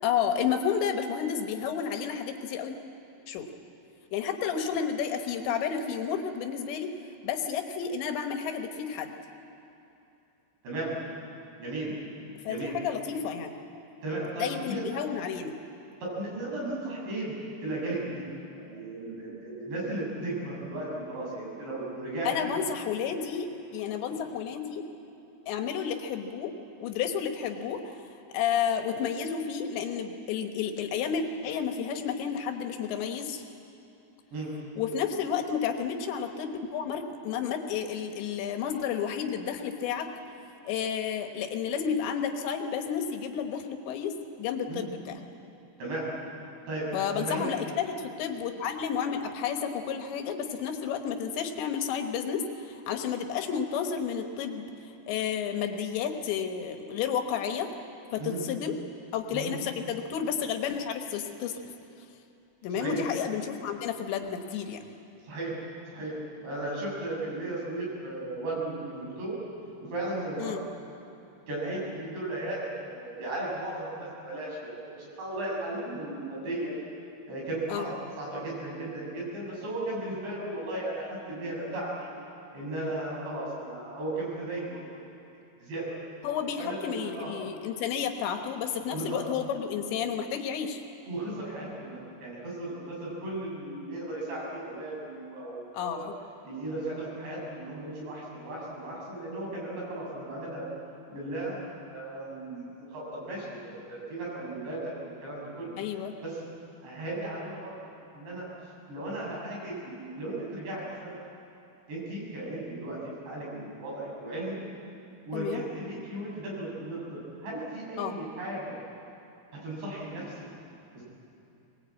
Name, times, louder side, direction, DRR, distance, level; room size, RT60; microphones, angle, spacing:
voice 1, 0.0-2.8 3.3-3.5 4.1-6.9 7.2-9.1 12.5-13.6 14.4-15.6 22.3-23.5 23.7-24.8 25.5-26.5 26.8-28.0 28.3-33.4 34.8-40.1 40.7-45.1 46.9-57.7 58.1-58.8 59.1-61.6 62.6-64.8 70.4-70.6 77.7-77.9 86.2-90.8 95.7-96.1 105.8-106.1 115.3-115.6 118.0-118.1, left 7 dB, 75° left, 5 dB, 3.5 m, -31 dB
voice 2, 11.6-11.9 12.4-12.8 14.0-14.8 16.0-17.4 17.6-18.3 18.6-22.7 34.3-34.5 44.7-44.8 45.8-46.1 46.7-47.6 58.2-58.4 59.3-59.5 62.7-63.0 65.2-65.6 65.9-69.3 69.8-70.5 71.5-76.8 77.3-82.1 82.5-85.0 85.6-86.0 86.6-87.3 88.9-89.2 91.1-96.1 96.4-100.7 101.1-101.6 101.9-104.9 105.2-105.8 106.2-106.3 106.8-107.7 108.2-108.5 108.9-111.2 111.9-113.0 113.3-114.6 115.3-118.8 119.6-120.2 120.9-121.0, right 2 dB, 70° right, -4 dB, 9.3 m, -35 dB
23.5 x 20.5 x 8.5 m, 2.8 s
omnidirectional pair, 5.2 m